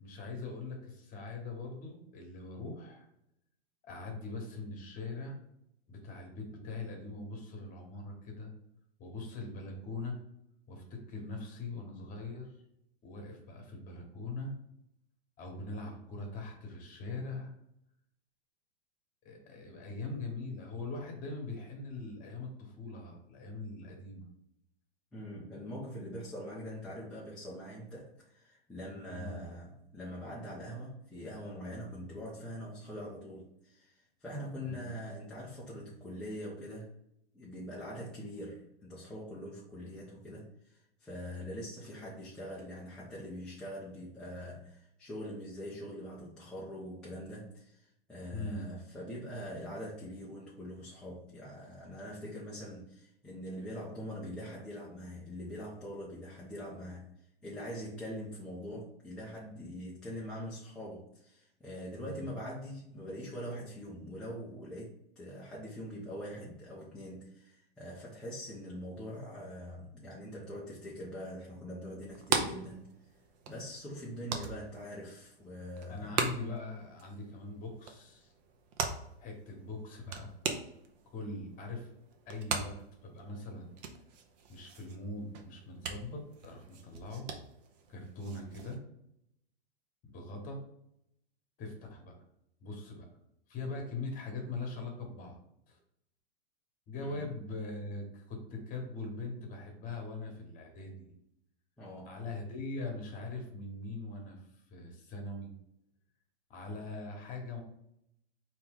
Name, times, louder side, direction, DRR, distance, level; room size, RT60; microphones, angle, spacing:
voice 1, 0.0-3.1 3.8-5.4 5.9-8.5 9.0-10.2 10.7-12.5 13.0-14.5 15.4-17.5 19.2-24.3 29.1-29.5 34.6-34.9 48.3-48.7 62.0-62.3 75.9-78.3 79.2-80.3 81.1-81.9 82.3-83.7 84.5-87.3 87.9-88.8 90.0-90.6 91.6-92.1 92.6-93.1 93.5-95.4 95.7-95.8 96.9-101.1 102.0-104.4 104.7-105.5 106.5-107.6, left 3 dB, 25° left, 2 dB, 1.2 m, -41 dB
voice 2, 25.1-36.9 37.3-57.1 57.4-72.9 73.5-76.1 97.0-97.2 101.8-102.2, equal, ahead, -7 dB, 0.3 m, -43 dB
sound 1, 72.0-88.8, right 5 dB, 40° right, 0.6 m, -40 dB
4.1 x 2.9 x 3.7 m, 0.78 s
hypercardioid pair, 135°, 32 cm